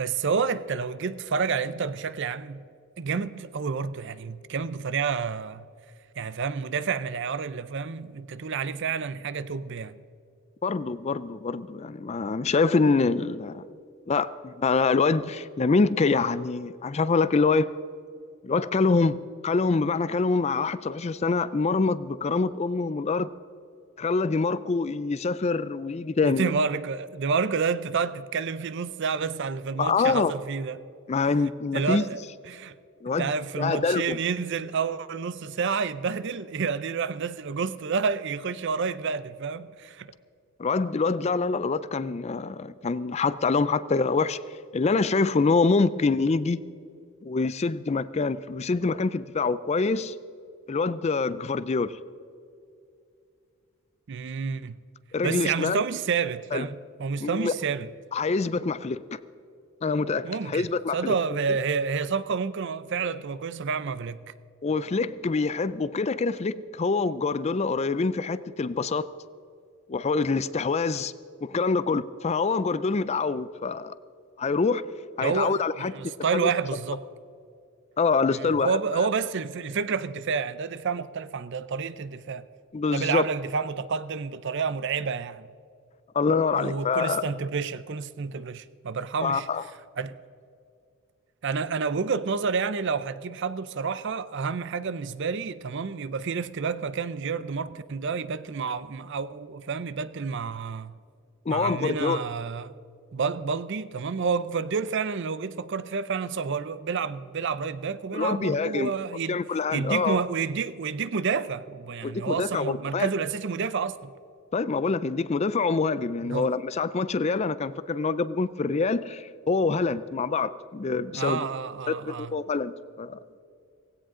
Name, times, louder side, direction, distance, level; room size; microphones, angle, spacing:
voice 1, 0.0-2.6 3.0-5.7 6.2-10.0 26.2-30.8 31.7-32.7 33.1-40.1 54.1-54.8 55.2-57.9 60.2-64.3 75.2-77.0 78.3-82.5 82.9-85.5 86.5-89.5 90.0-90.1 91.4-100.9 101.5-102.7 103.1-109.4 109.7-114.1 116.3-116.5 121.1-122.3, right 5 dB, 55° right, 0.5 m, -29 dB
voice 2, 10.6-13.6 14.1-17.7 18.4-23.3 24.0-26.5 29.8-30.3 31.1-32.0 33.0-33.3 33.6-34.2 40.6-44.4 44.7-46.6 47.2-50.1 50.7-52.0 55.1-55.8 56.5-56.7 57.2-57.5 58.1-59.2 59.8-61.1 64.6-69.1 69.9-71.1 71.4-73.9 74.4-74.9 75.2-75.9 76.3-76.5 78.0-78.7 82.7-83.2 86.1-87.2 89.2-89.6 101.5-102.2 108.1-108.9 109.3-110.2 112.0-113.1 114.5-121.5 121.9-123.2, left 4 dB, 30° left, 0.4 m, -25 dB
17.5 x 16.5 x 3.8 m
head